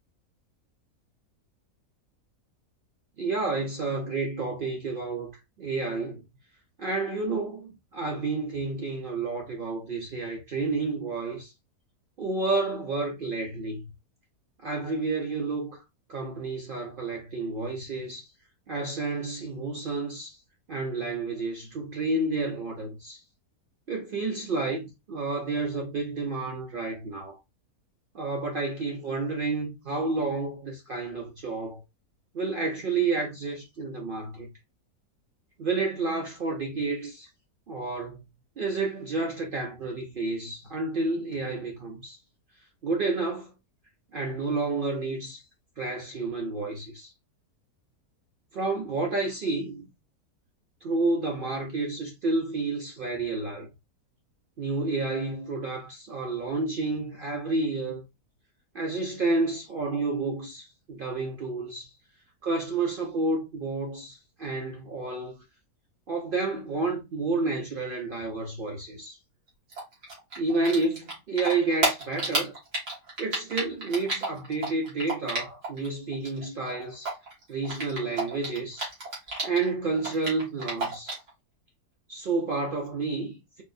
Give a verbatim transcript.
Yeah, it's a great topic about A I. And you know, I've been thinking a lot about this A I training voice over work lately. Everywhere you look, companies are collecting voices, accents, emotions, and languages to train their models. It feels like uh, there's a big demand right now. Uh, but I keep wondering how long this kind of job will actually exist in the market. Will it last for decades, or is it just a temporary phase until A I becomes good enough and no longer needs fresh human voices? From what I see through the markets still feels very alive. New A I products are launching every year, assistants, audiobooks, dubbing tools, customer support bots, and all of them want more natural and diverse voices. Even if A I gets better, it still needs updated data, new speaking styles, regional languages, and cultural norms. So part of me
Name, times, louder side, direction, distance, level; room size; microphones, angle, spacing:
voice 1, 3.2-5.3 5.6-6.2 6.8-11.5 12.2-13.8 14.6-15.8 16.1-18.3 18.7-20.4 20.7-23.2 23.9-27.4 28.1-31.8 32.3-34.5 35.6-37.3 37.7-38.2 38.6-42.2 42.8-43.5 44.1-45.4 45.8-47.1 48.5-49.9 50.8-53.7 54.6-58.0 58.7-61.9 62.4-65.4 66.1-69.2 70.4-72.5 73.2-77.1 77.5-78.9 79.4-81.1 82.1-83.6, right 3 dB, 60° right, 0.5 m, -30 dB
Typing, 69.7-71.1 71.4-75.9 76.1-79.7 80.0-81.3, right 2 dB, 75° right, 2.4 m, -31 dB
4.7 x 2.0 x 2.5 m
omnidirectional pair, 1.7 m